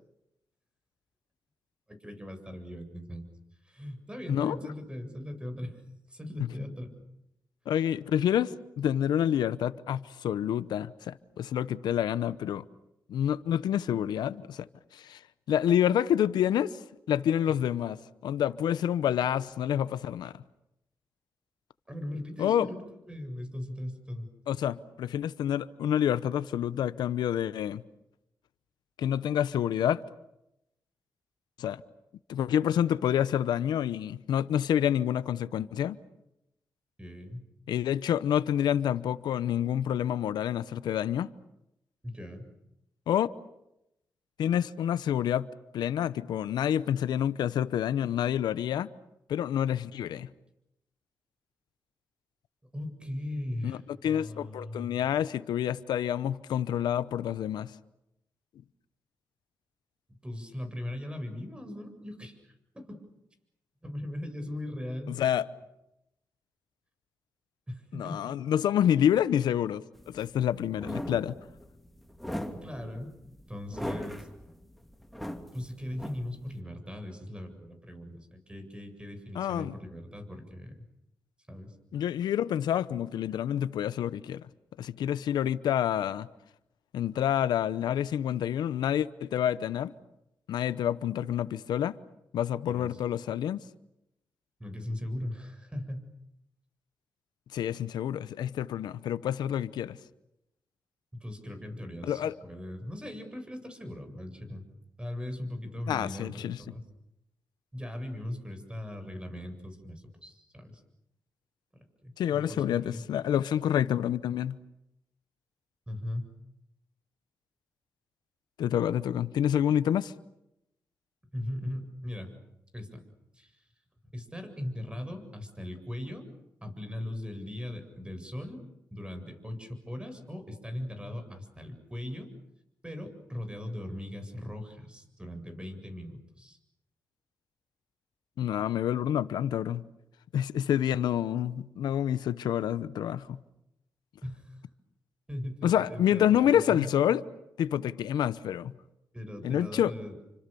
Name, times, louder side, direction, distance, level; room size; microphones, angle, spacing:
voice 1, 1.9-3.3 3.6-5.8 6.1-6.9 21.9-24.3 37.0-37.5 42.0-42.5 52.7-55.0 60.1-63.0 63.8-65.1 67.7-68.3 72.5-73.1 73.5-74.3 75.5-80.8 81.5-81.7 92.7-92.9 94.6-96.1 101.1-104.6 105.0-106.8 107.7-110.8 112.0-113.0 115.9-116.3 121.3-122.3 122.7-123.0 123.3-123.5 124.1-126.3 126.6-128.6 128.9-132.3 132.8-136.6 144.2-144.6 145.3-146.9 149.1-150.2, left 1 dB, 15° right, 7.8 m, -39 dB
voice 2, 7.7-12.6 13.1-14.7 14.9-15.2 15.5-16.7 17.1-20.4 22.4-22.7 24.5-27.8 29.0-30.0 31.6-31.8 32.3-36.0 37.7-41.3 43.1-43.3 44.4-45.5 45.7-48.9 49.3-50.3 53.6-57.7 65.1-65.4 67.9-71.4 79.3-79.7 81.9-84.4 84.8-86.3 86.9-89.9 90.5-92.0 92.3-93.6 97.5-100.0 102.0-102.3 105.9-106.6 112.2-114.6 118.6-120.1 138.4-139.8 140.3-143.4 145.6-147.2 147.6-148.7 149.4-149.9, left 10 dB, 90° left, 0.9 m, -28 dB
sound 1, 70.0-76.6, equal, ahead, 3.0 m, -39 dB
30.0 x 25.5 x 7.0 m
cardioid pair, 60°, 7 cm